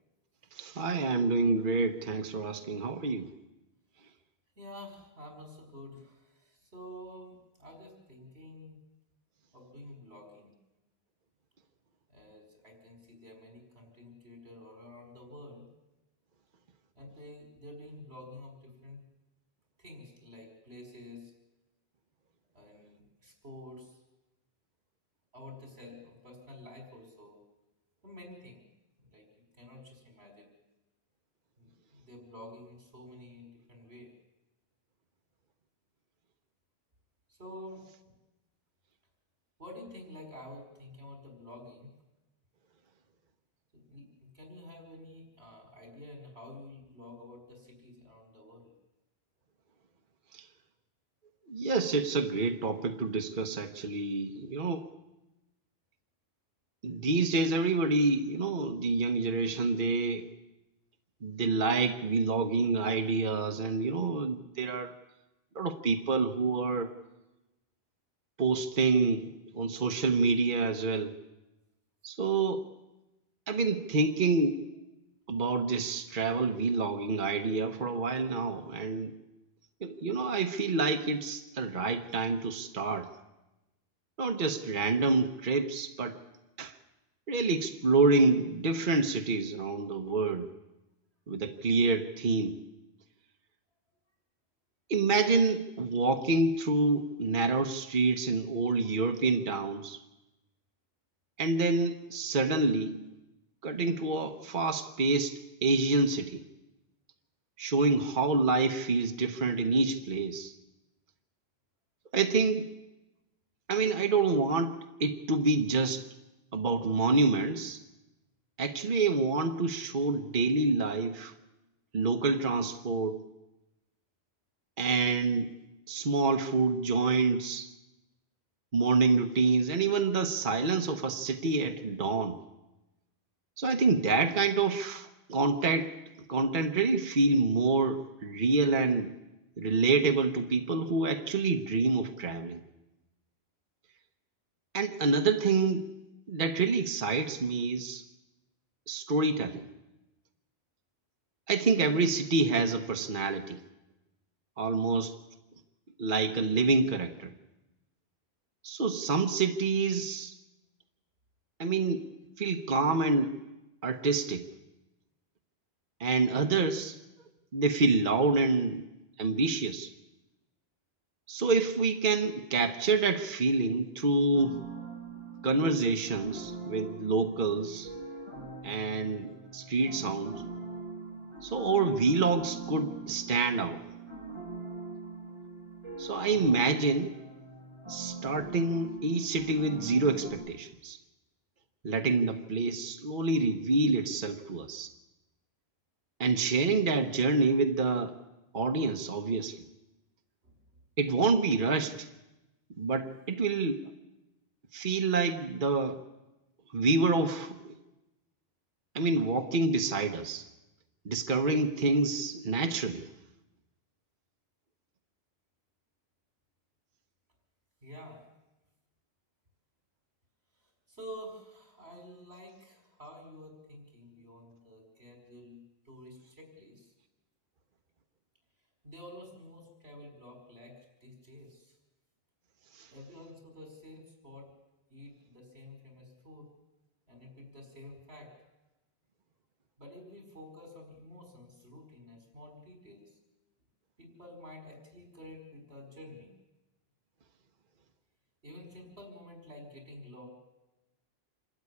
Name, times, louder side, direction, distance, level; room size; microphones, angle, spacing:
voice 1, 0.5-3.3 50.3-50.4 51.5-54.9 56.8-60.3 61.2-64.9 65.5-66.9 68.4-71.1 72.0-72.6 73.5-74.6 75.3-79.2 79.8-83.1 84.2-86.2 86.6-86.7 87.3-90.5 91.3-92.6 94.9-100.0 101.4-103.0 103.6-106.4 107.6-110.5 112.1-112.7 113.7-116.1 116.5-117.8 118.6-121.3 121.9-123.2 124.8-125.5 125.9-127.7 128.7-132.4 133.6-136.0 136.3-139.1 139.6-142.6 144.7-145.9 146.3-148.0 148.9-149.7 151.5-153.6 154.6-155.2 156.0-157.3 158.6-160.3 161.6-162.0 162.4-163.4 163.8-164.4 166.0-167.0 167.5-168.9 169.2-169.9 171.3-174.6 175.4-177.9 178.6-180.4 181.4-183.8 186.0-187.1 187.9-191.0 191.8-194.9 196.2-198.2 198.5-199.6 201.0-202.1 202.8-203.9 204.7-206.0 206.7-207.8 208.9-210.5 211.0-213.1 232.8-232.9, right 3 dB, 55° right, 1.1 m, -27 dB
voice 2, 4.6-8.8 9.5-10.5 12.1-15.7 17.0-19.0 19.8-21.3 22.5-24.0 25.3-27.4 28.0-28.7 29.0-29.3 29.5-30.5 31.6-34.1 37.3-38.1 39.6-41.9 43.7-48.7 200.4-200.8 217.8-218.2 220.6-226.9 228.8-231.8 232.9-234.5 234.9-236.5 237.1-238.3 239.8-243.2 244.0-246.3 248.4-250.3, left 1 dB, 80° right, 5.2 m, -49 dB
sound 1, 174.3-190.3, right 3 dB, 25° right, 6.0 m, -42 dB
26.5 x 13.0 x 9.7 m
omnidirectional pair, 1.0 m